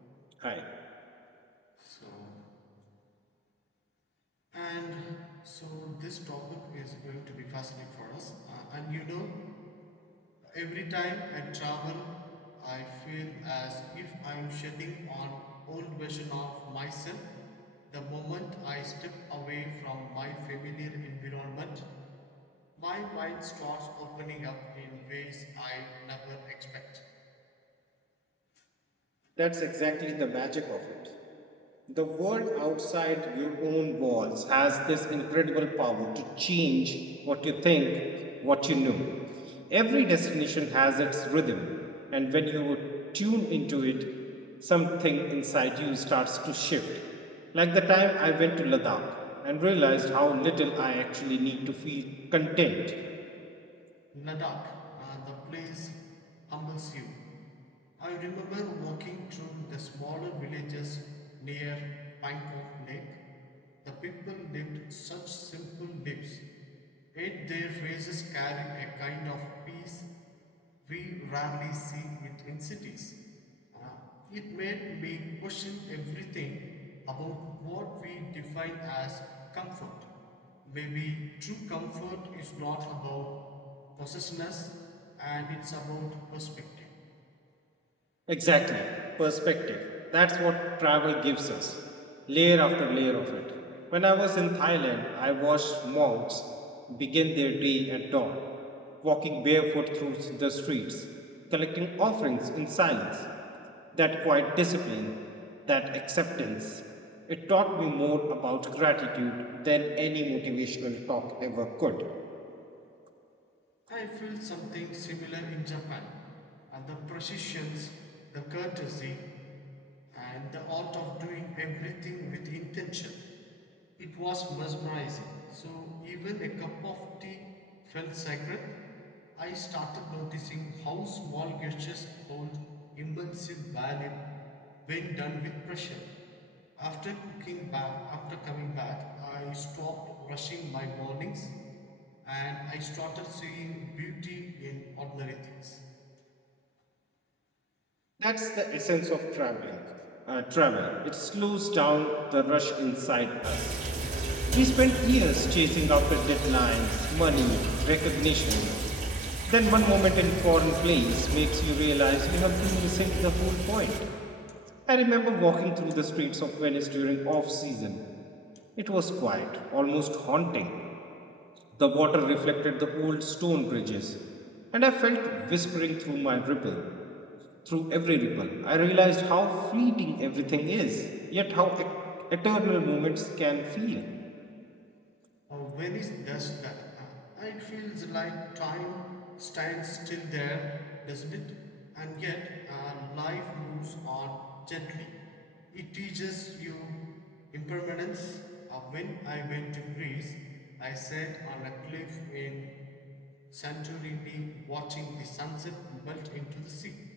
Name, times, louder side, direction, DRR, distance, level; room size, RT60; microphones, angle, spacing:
voice 1, 1.8-2.5 4.5-9.5 10.4-12.1 12.6-17.2 17.9-21.8 22.8-26.8 54.1-56.1 56.5-57.3 58.0-61.0 61.4-61.9 62.2-63.2 63.8-66.4 67.1-70.0 70.8-73.1 73.7-76.6 77.1-79.2 79.5-80.1 80.7-83.3 84.0-84.7 85.2-86.9 113.9-116.2 116.7-118.0 118.3-119.3 120.1-123.2 124.0-127.5 127.9-128.7 129.4-132.6 133.0-134.2 134.9-136.1 136.8-141.5 142.2-145.8 185.5-191.6 191.9-195.1 195.7-197.0 197.5-198.4 198.7-200.3 200.8-202.7 203.5-206.9, left 1 dB, 65° left, 1 dB, 2.6 m, -39 dB
voice 2, 29.4-31.0 32.0-37.0 37.2-37.9 38.4-39.1 39.7-41.7 42.1-42.8 43.1-44.0 44.6-46.8 47.5-49.0 49.4-52.0 52.3-52.8 88.3-88.9 89.2-89.8 90.1-91.8 92.3-93.4 93.9-96.4 96.9-98.3 99.0-101.0 101.5-103.2 103.9-105.1 105.7-106.7 107.3-109.3 109.6-112.1 148.2-149.8 150.3-153.8 154.5-158.8 159.5-163.9 164.9-168.0 168.8-169.5 169.7-170.7 171.8-174.1 174.7-176.8 177.7-181.0 181.3-181.8 182.3-184.1, right 1 dB, 30° right, 4 dB, 1.5 m, -27 dB
sound 1, 153.4-164.0, right 1 dB, 50° right, 2.9 m, -31 dB
28.0 x 18.0 x 9.4 m, 3.0 s
head